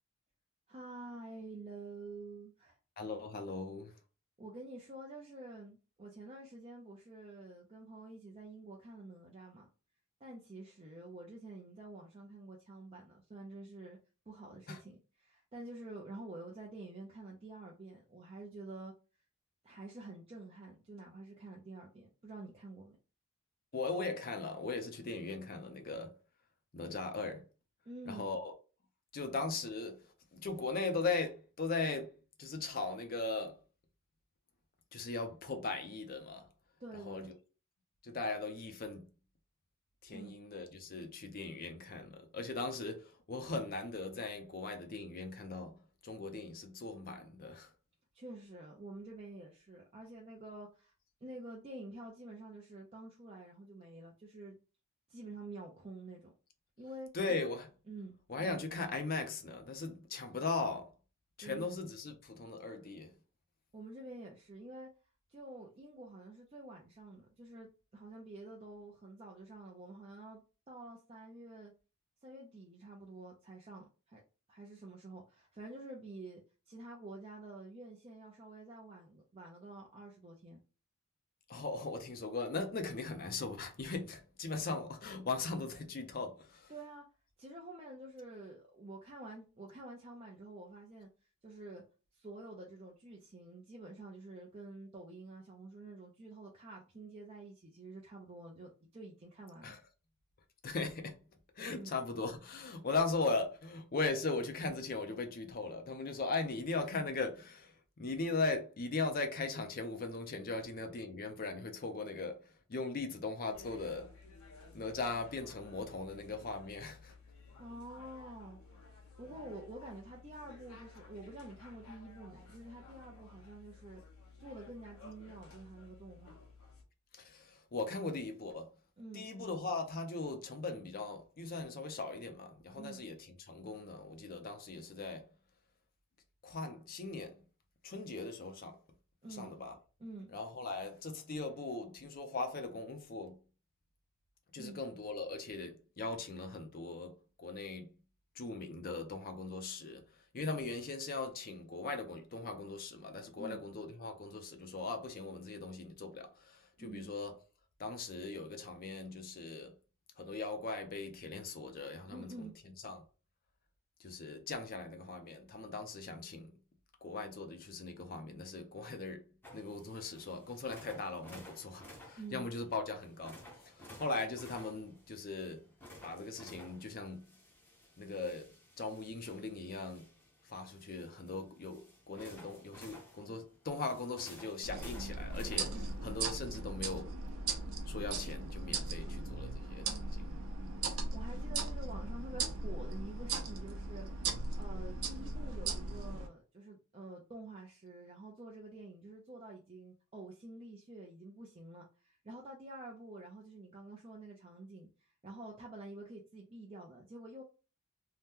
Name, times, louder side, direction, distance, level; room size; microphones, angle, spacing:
voice 1, 0.7-2.8 4.4-9.7 10.2-14.0 14.3-18.9 19.6-23.0 27.9-28.3 36.8-37.3 40.1-40.3 48.1-50.9 51.2-54.6 55.1-56.3 56.8-57.1 57.9-58.2 61.4-61.7 63.7-64.9 65.3-71.7 72.2-74.2 74.5-80.6 86.7-87.0 87.4-91.1 91.4-91.8 92.1-99.7 101.8-102.0 110.6-110.7 117.6-118.6 119.2-124.0 124.4-126.4 129.0-129.3 132.7-133.0 139.2-139.5 140.0-140.3 144.6-144.8 153.4-153.6 156.8-157.1 162.1-162.5 172.2-172.5 185.7-185.9 189.9-190.1 190.8-207.4, right 2 dB, 30° right, 0.5 m, -49 dB
voice 2, 3.0-3.9 14.7-14.8 23.7-26.1 26.7-27.4 28.1-28.5 29.1-30.0 30.3-32.1 32.4-33.5 34.9-36.5 37.1-37.3 38.0-39.0 40.0-45.7 46.0-47.7 57.1-57.7 58.3-60.9 61.4-63.1 81.5-86.7 99.6-99.8 100.6-101.2 101.6-112.4 112.7-114.1 114.7-117.1 127.2-128.7 129.1-135.3 136.4-137.4 137.8-138.8 139.3-139.7 140.3-143.3 144.5-147.1 147.4-147.9 148.4-150.0 150.3-157.3 157.8-159.7 160.2-162.5 162.8-163.0 164.0-166.5 167.0-169.2 169.5-173.4 173.7-175.6 176.0-177.2 178.0-180.1 180.5-185.7 186.0-187.1 187.9-190.2, left 3 dB, 45° left, 0.5 m, -39 dB
sound 1, 113.5-126.8, left 3 dB, 80° left, 0.9 m, -56 dB
sound 2, 169.4-186.6, left 1 dB, 10° left, 0.7 m, -56 dB
sound 3, 184.6-196.3, right 3 dB, 85° right, 0.6 m, -38 dB
2.8 x 2.2 x 3.4 m
head